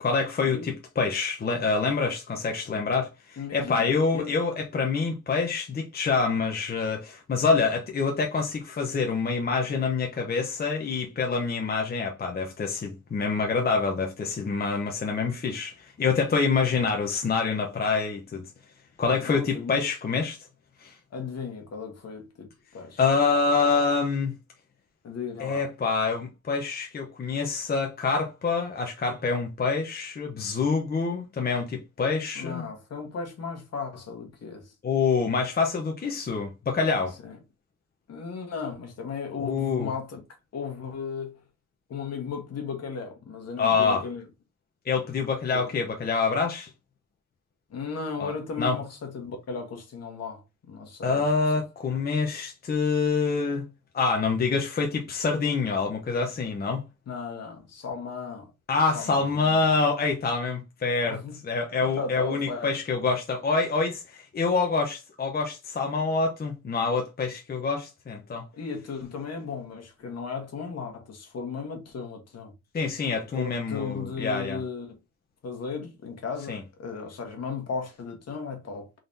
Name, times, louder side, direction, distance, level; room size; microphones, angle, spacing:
voice 1, 0.0-18.5 19.0-20.4 20.8-20.9 23.0-24.3 25.4-32.6 34.8-37.1 39.5-39.9 43.6-44.0 44.9-46.7 48.2-48.3 48.6-48.8 51.0-53.6 53.9-56.8 58.7-61.2 61.4-68.5 72.7-74.6 76.5-76.6, left 4 dB, 30° left, 0.7 m, -26 dB
voice 2, 3.4-4.3 19.2-19.8 21.1-23.0 25.0-25.6 32.3-34.7 37.2-37.4 38.1-40.2 40.5-41.4 41.9-44.2 45.5-45.7 47.7-50.4 50.7-51.3 51.9-52.0 57.1-58.5 58.9-59.6 61.0-61.3 62.0-62.8 68.5-72.5 73.3-75.0 75.4-78.9, left 5 dB, 55° left, 1.3 m, -35 dB
3.9 x 3.3 x 2.6 m
cardioid pair, 120°, 30 cm